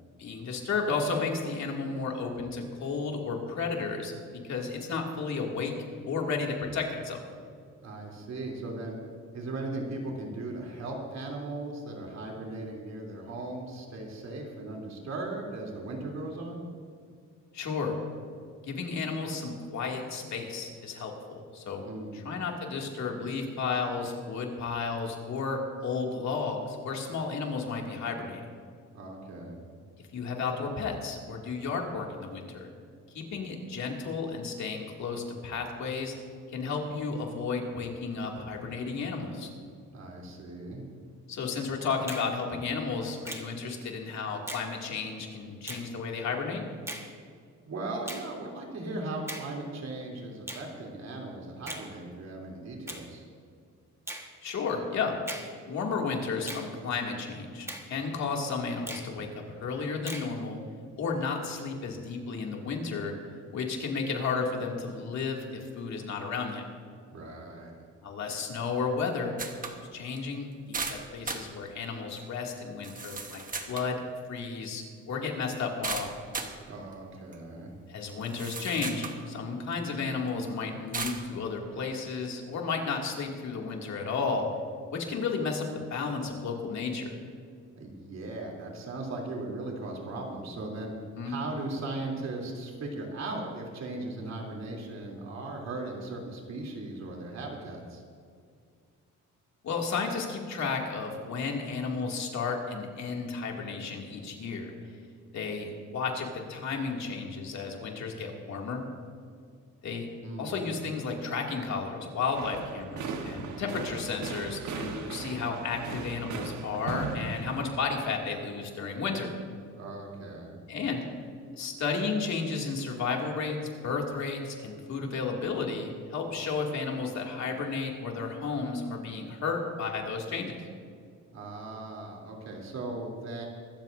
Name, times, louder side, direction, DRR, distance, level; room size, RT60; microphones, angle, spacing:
voice 1, 0.2-4.1 4.4-5.7 6.1-7.2 17.5-17.9 18.6-21.8 22.1-28.5 30.1-32.7 33.1-36.1 36.5-39.5 41.3-46.6 54.4-55.2 55.6-60.6 61.0-63.1 63.5-66.6 68.0-69.4 69.9-74.0 74.3-76.1 77.9-84.5 84.9-87.1 91.2-91.4 99.6-104.7 105.3-108.9 109.8-110.1 110.4-119.3 120.7-121.0 121.6-123.6 123.8-130.6, left 4 dB, 65° left, 0 dB, 2.5 m, -33 dB
voice 2, 7.8-9.0 9.3-16.6 21.8-22.3 28.9-29.6 39.9-40.8 47.7-53.2 67.1-67.8 76.7-77.7 87.8-90.9 91.2-98.0 110.2-110.7 119.8-120.6 131.3-133.4, right 2 dB, 60° right, 0 dB, 3.2 m, -38 dB
Finger snapping, 42.1-42.3 43.3-43.5 44.5-44.7 45.7-45.9 46.9-47.1 48.1-48.3 49.3-49.5 50.5-50.7 51.7-51.9 52.9-53.1 54.1-54.3 55.3-55.5 56.5-56.7 57.7-57.9 58.9-59.1 60.1-60.3, right 1 dB, 10° right, 1.5 m, -39 dB
sound 1, 69.4-69.8 70.2-70.3 70.7-71.5 72.2-72.3 72.8-73.9 75.8-76.6 77.3-77.4 78.0-79.2 79.7-79.8 80.9-81.2, right 4 dB, 30° right, 1.3 m, -36 dB
sound 2, 112.3-117.8, right 5 dB, 80° right, 1.2 m, -37 dB
24.0 x 13.5 x 2.7 m, 2.2 s
cardioid pair, 135°, 30 cm